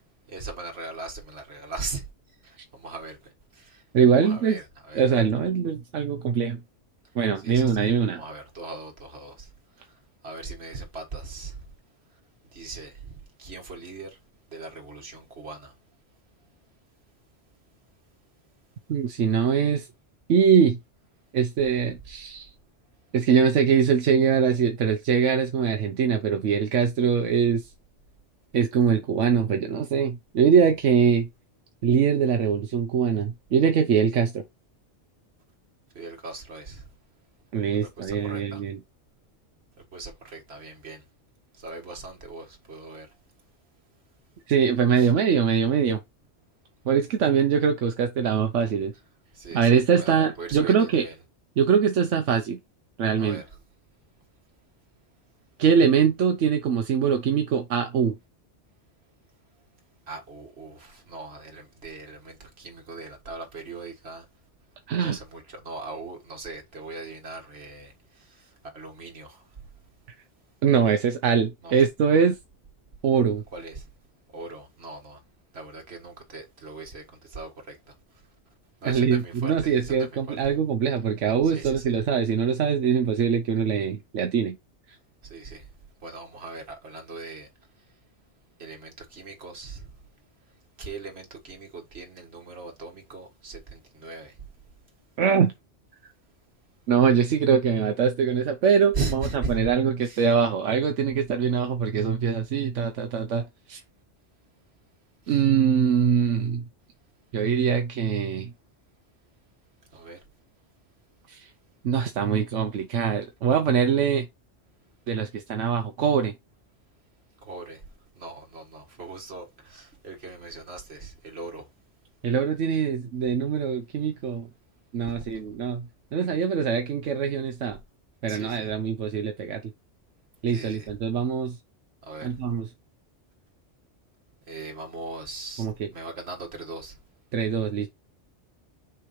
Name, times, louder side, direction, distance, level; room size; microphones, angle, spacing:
voice 1, 0.3-2.1 2.4-3.8 4.2-5.0 7.4-9.5 9.8-9.9 10.2-11.7 12.5-14.2 14.5-15.7 35.9-36.9 37.8-38.6 39.9-41.0 41.6-43.1 45.0-45.1 49.3-51.2 53.2-53.5 60.1-64.2 64.9-69.4 71.6-71.8 73.5-73.9 74.3-75.2 75.5-77.8 78.8-80.4 81.4-81.8 85.2-85.7 86.0-87.5 88.6-89.9 90.8-94.3 98.9-99.7 100.0-100.4 105.3-105.4 109.9-110.2 117.4-117.8 118.2-121.7 128.3-128.7 130.5-130.9 132.0-132.3 134.5-137.0, right 3 dB, 60° right, 2.0 m, -39 dB
voice 2, 3.9-4.6 4.9-6.6 7.1-8.2 18.9-19.8 20.3-20.8 21.3-22.5 23.1-27.6 28.5-31.3 31.8-34.4 37.5-38.8 44.5-46.0 46.9-48.9 49.5-51.1 51.6-52.6 53.0-53.4 55.6-58.2 64.9-65.2 70.6-72.4 73.0-73.4 78.8-84.6 95.2-95.5 96.9-103.8 105.3-106.6 107.3-108.5 111.3-111.5 111.8-114.3 115.1-116.3 122.2-124.5 124.9-127.8 128.2-129.7 130.4-131.6 132.2-132.7 135.6-135.9 137.3-137.9, right 7 dB, 85° right, 1.1 m, -23 dB
6.5 x 4.7 x 3.1 m
omnidirectional pair, 1.2 m